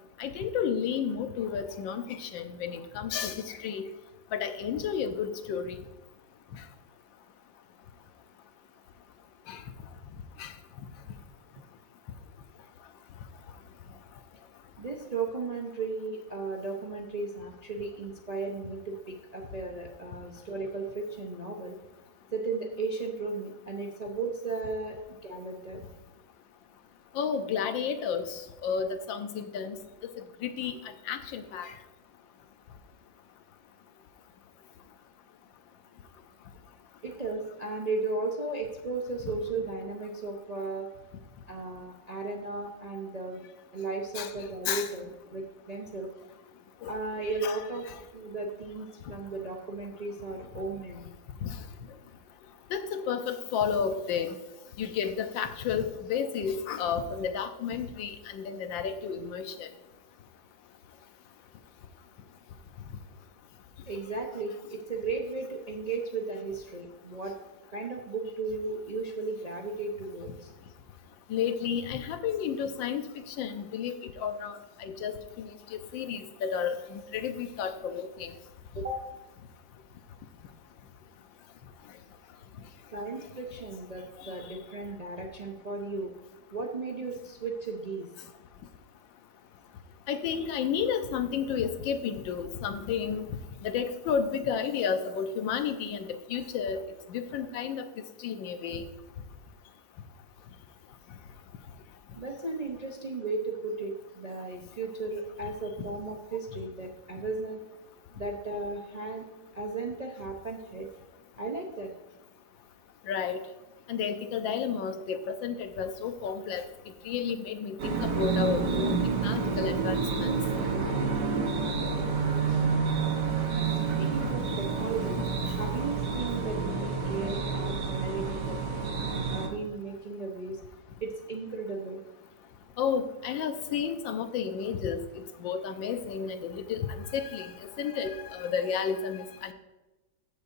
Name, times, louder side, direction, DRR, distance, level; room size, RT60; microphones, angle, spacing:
voice 1, 0.2-3.9 4.3-5.8 9.5-9.6 10.4-10.5 27.1-29.8 30.2-30.8 31.1-31.7 39.2-39.3 44.1-44.3 44.7-44.9 46.8-46.9 47.4-47.6 47.9-48.0 51.4-51.6 52.7-54.4 54.8-59.7 71.3-73.0 73.3-78.3 84.2-84.3 90.1-93.4 93.6-96.8 97.1-97.9 98.2-98.8 105.8-105.9 113.1-113.4 113.9-116.6 117.0-120.4 132.8-135.0 135.4-139.5, left 7 dB, 85° left, 9 dB, 1.5 m, -32 dB
voice 2, 14.8-21.8 22.3-25.8 37.0-40.9 41.5-43.4 43.7-46.1 46.8-47.9 48.1-51.1 63.9-67.4 67.7-70.5 78.7-79.0 82.9-86.2 86.5-88.1 102.1-107.6 108.1-109.2 109.5-110.9 111.4-111.9 122.5-122.6 124.0-125.3 125.6-128.7 129.0-130.6 131.0-132.0, right 3 dB, 40° right, 0 dB, 0.5 m, -35 dB
rafaela AR, 117.8-129.5, right 5 dB, 65° right, 1.7 m, -29 dB
14.5 x 6.8 x 2.6 m, 1.1 s
omnidirectional pair, 2.0 m